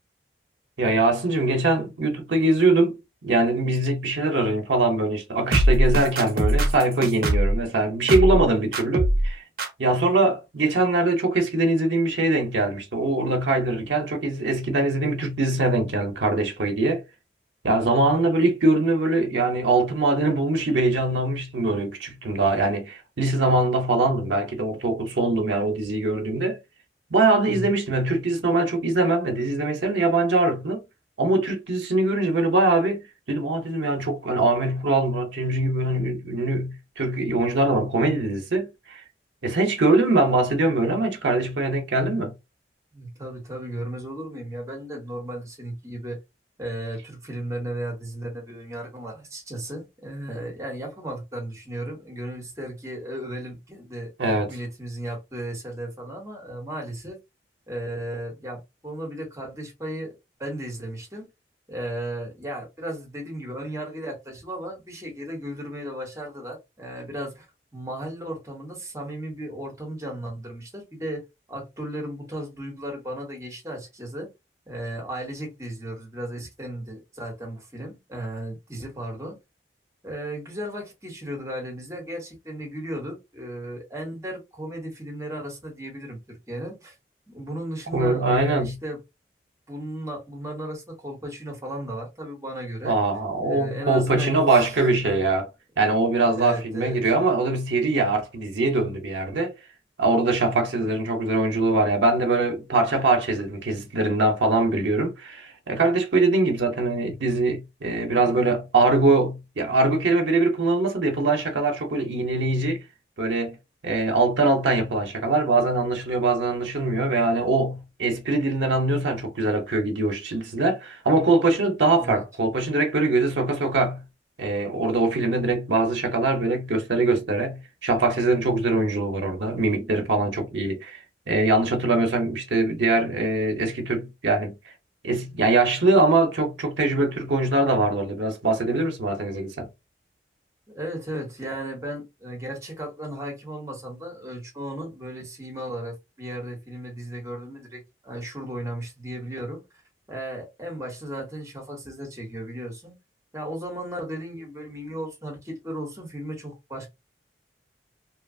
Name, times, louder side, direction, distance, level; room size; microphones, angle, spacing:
voice 1, 0.8-9.4 9.8-17.0 17.6-26.6 27.1-30.8 31.2-39.0 39.4-42.3 54.2-54.5 87.9-88.7 92.8-95.5 95.8-99.5 100.0-112.8 113.2-113.6 113.8-124.0 124.4-134.5 135.0-139.7, right 2 dB, 90° right, 0.8 m, -22 dB
sound 1, 5.5-7.6 8.1-8.5 8.7-9.3 9.6-9.7, right 1 dB, 55° right, 0.8 m, -20 dB
voice 2, 42.9-46.2 46.6-54.1 54.5-57.2 57.7-61.3 61.7-67.5 67.7-71.2 71.5-74.3 74.7-79.4 80.0-86.9 87.3-89.0 89.7-93.0 93.4-94.7 96.3-97.0 100.5-100.6 100.8-100.9 121.9-122.2 140.7-149.6 150.1-153.0 153.3-156.9, right 1 dB, 15° right, 1.2 m, -35 dB
2.8 x 2.4 x 2.6 m
head